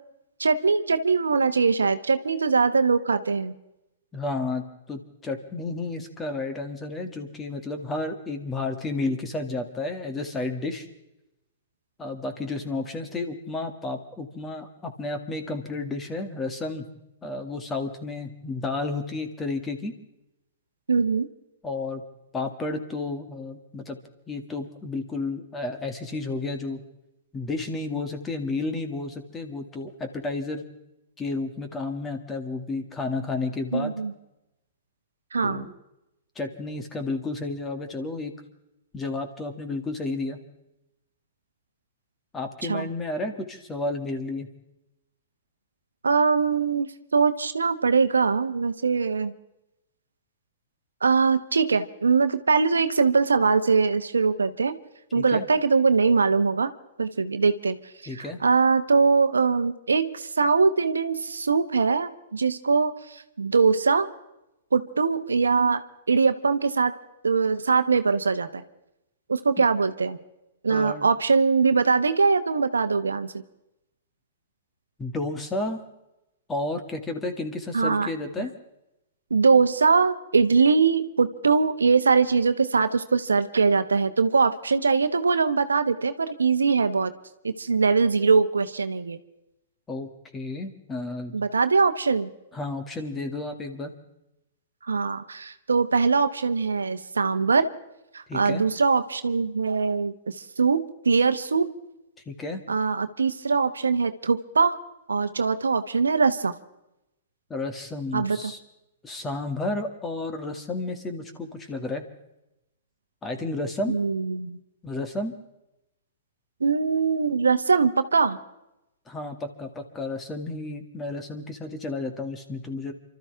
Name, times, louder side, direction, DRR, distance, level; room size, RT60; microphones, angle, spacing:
voice 1, 0.4-3.5 20.9-21.3 33.7-34.1 35.3-35.7 42.7-42.9 46.0-49.3 51.0-54.8 55.1-56.7 57.0-57.8 58.1-64.1 64.7-65.8 66.1-66.9 67.2-68.6 69.3-70.2 70.6-73.3 77.7-78.1 79.3-87.1 87.4-89.2 91.3-92.3 94.9-97.7 98.1-101.7 102.7-104.8 105.1-106.5 108.1-108.4 113.9-114.6 116.6-118.4, right 4 dB, 85° right, 11 dB, 1.0 m, -22 dB
voice 2, 4.1-10.9 12.0-16.8 17.2-19.9 21.6-22.0 22.3-24.0 24.3-26.8 27.3-30.7 31.2-34.0 35.4-35.7 36.4-38.3 38.9-40.4 42.3-44.5 55.2-55.4 58.1-58.4 69.6-69.7 70.7-71.1 75.0-75.8 76.5-78.5 89.9-91.3 92.5-93.9 98.3-98.6 102.3-102.6 107.5-108.6 109.0-112.0 113.2-113.9 114.8-115.3 119.1-122.9, left 2 dB, 15° left, 5 dB, 2.2 m, -32 dB
29.0 x 13.5 x 3.5 m, 0.89 s
hypercardioid pair, 115°, 0 cm